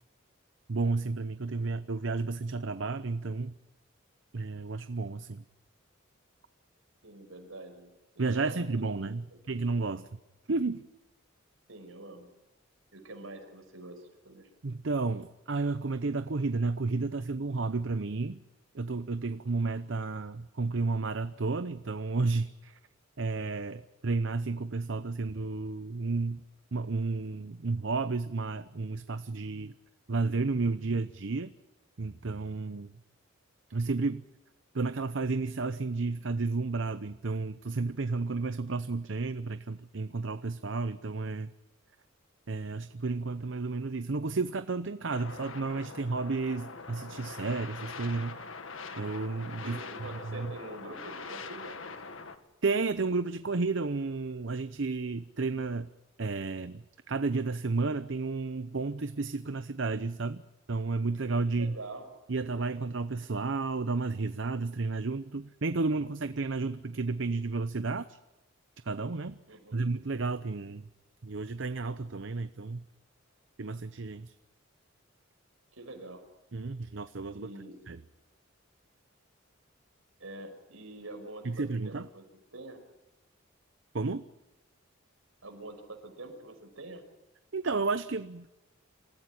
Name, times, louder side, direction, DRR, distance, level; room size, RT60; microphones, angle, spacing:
voice 1, 0.7-3.5 4.3-5.4 8.2-10.1 10.5-10.9 14.6-18.4 18.7-22.8 23.2-26.4 26.7-29.7 30.1-31.5 32.0-32.9 33.7-34.2 34.7-41.5 42.5-48.4 49.0-49.8 50.3-50.5 52.6-55.9 56.2-60.4 60.7-61.8 62.3-68.2 68.9-69.4 69.7-70.9 71.2-72.8 73.6-74.3 76.5-77.4 77.9-78.0 81.4-82.1 83.9-84.2 87.5-88.5, right 3 dB, 60° right, 12 dB, 0.7 m, -32 dB
voice 2, 7.0-9.4 11.7-12.3 12.9-14.4 49.6-52.3 61.5-62.1 69.5-69.8 75.7-76.2 77.3-77.8 80.2-82.2 82.5-82.8 85.4-87.0, right 2 dB, 90° right, 5 dB, 5.5 m, -46 dB
sound 1, 45.1-52.4, left 4 dB, 75° left, 1.8 m, -43 dB
27.0 x 15.0 x 10.0 m, 1.0 s
head